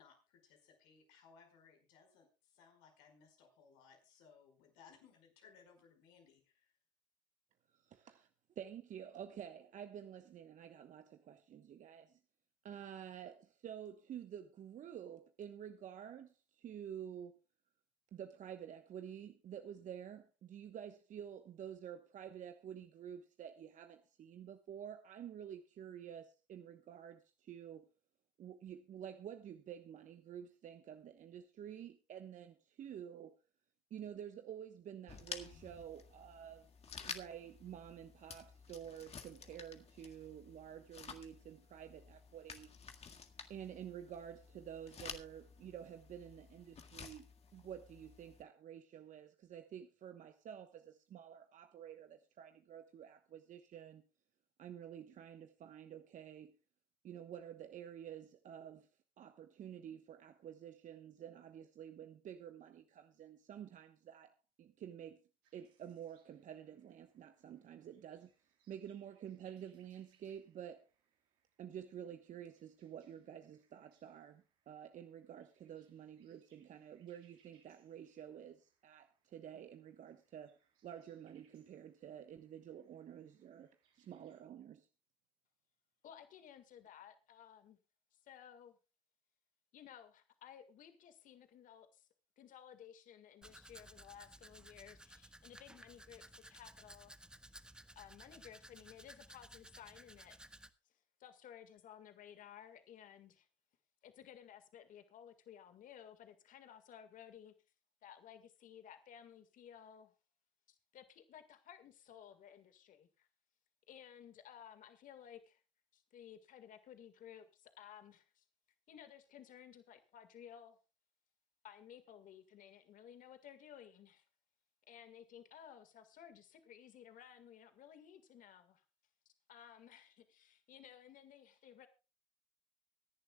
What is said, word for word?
not participate. However, it doesn't sound like I missed a whole lot. So with that, I'm going to turn it over to Mandy. Thank you. Okay, I've been listening and I got lots of questions, you guys. Uh, so to the group, in regards to the private equity that was there, do you guys feel those are private equity groups that you haven't seen before? I'm really curious in regards to you, like, what do big money groups think of the industry? And then two, you know, there's always been that ratio of, right, mom and pop stores compared to larger REITs and private equity. And in regards to those that are, you know, have been in the industry, what do you think that ratio is? Because I think for myself as a smaller operator that's trying to grow through acquisition, I'm really trying to find, okay, you know, what are the areas of opportunity for acquisitions? And obviously when bigger money comes in, sometimes that can make it a more competitive landscape. Not sometimes, it does make it a more competitive landscape, but I'm just really curious as to what your guys' thoughts are uh, in regards to those money groups and kind of where you think that ratio is at today in regards to larger money compared to individual owners or smaller owners. Well, I can answer that. Um, so, you know, I we've just seen the consol- consolidation in the industry over the last several years, and the big money groups, the capital uh, money groups. I mean, it is a positive sign in that self-storage is on the radar, and it's a good investment vehicle, which we all knew, but it's kind of also eroding that legacy, that family feel, the like the heart and soul of the industry. And um, I feel like the private equity groups, um, you know, there's concerns with like Quadrille by Maple Leaf, and they didn't really know what they're doing. And they think, oh, self-storage is super easy to run. We don't really need to know. Um, you know, and then they, they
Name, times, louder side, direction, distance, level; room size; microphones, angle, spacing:
voice 1, 0.0-6.7, left 6 dB, 80° left, 5.1 m, -64 dB
voice 2, 7.7-8.3 8.6-12.2 12.6-17.4 18.1-27.9 28.4-33.3 33.9-36.7 37.0-42.7 43.5-47.3 47.5-54.0 54.6-56.5 57.0-58.9 59.2-65.2 65.5-68.3 68.7-70.9 71.6-83.7 83.9-84.9, right 9 dB, 55° right, 1.1 m, -50 dB
sound 1, 35.1-48.4, left 5 dB, 45° left, 1.9 m, -53 dB
sound 2, 65.4-84.4, right 7 dB, 80° right, 3.7 m, -78 dB
voice 3, 86.0-87.8 88.2-88.8 89.7-92.1 92.4-97.1 98.0-100.4 100.9-103.5 104.0-107.5 108.0-110.1 110.7-113.3 113.9-115.6 115.9-118.4 118.9-120.8 121.6-124.3 124.9-128.8 129.5-131.9, left 9 dB, 60° left, 1.8 m, -57 dB
Domestic sounds home sounds, 93.4-100.7, right 1 dB, 5° right, 1.4 m, -57 dB
24.5 x 11.0 x 2.3 m
hypercardioid pair, 55°, 15 cm